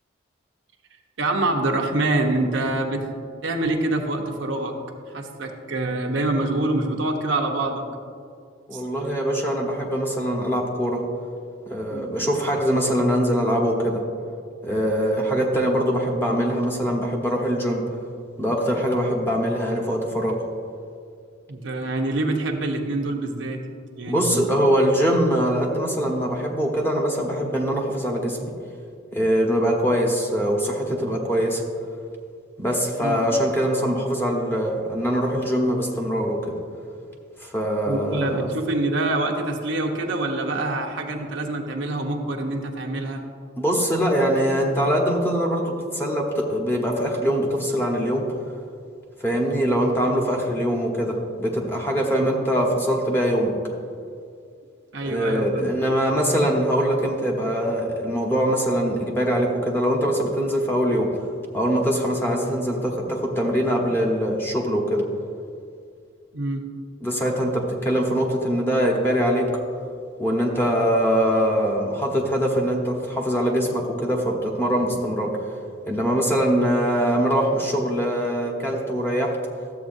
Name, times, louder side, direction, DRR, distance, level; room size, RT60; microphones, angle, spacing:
voice 1, 1.2-3.1 3.4-4.8 5.1-7.9 8.7-8.9 11.9-12.1 21.5-23.7 24.0-24.5 33.0-33.2 37.8-43.2 54.9-55.7 66.3-66.6, right 2 dB, 65° right, 2 dB, 0.9 m, -25 dB
voice 2, 8.7-11.0 11.6-14.0 14.6-17.8 18.4-20.4 24.1-28.5 29.1-31.6 32.6-36.6 37.4-38.5 43.6-48.3 49.2-53.5 55.1-61.1 61.5-65.1 67.0-69.5 70.2-75.3 75.9-79.3, equal, 10° left, -1 dB, 1.1 m, -23 dB
13.0 x 7.9 x 2.6 m, 2.3 s
head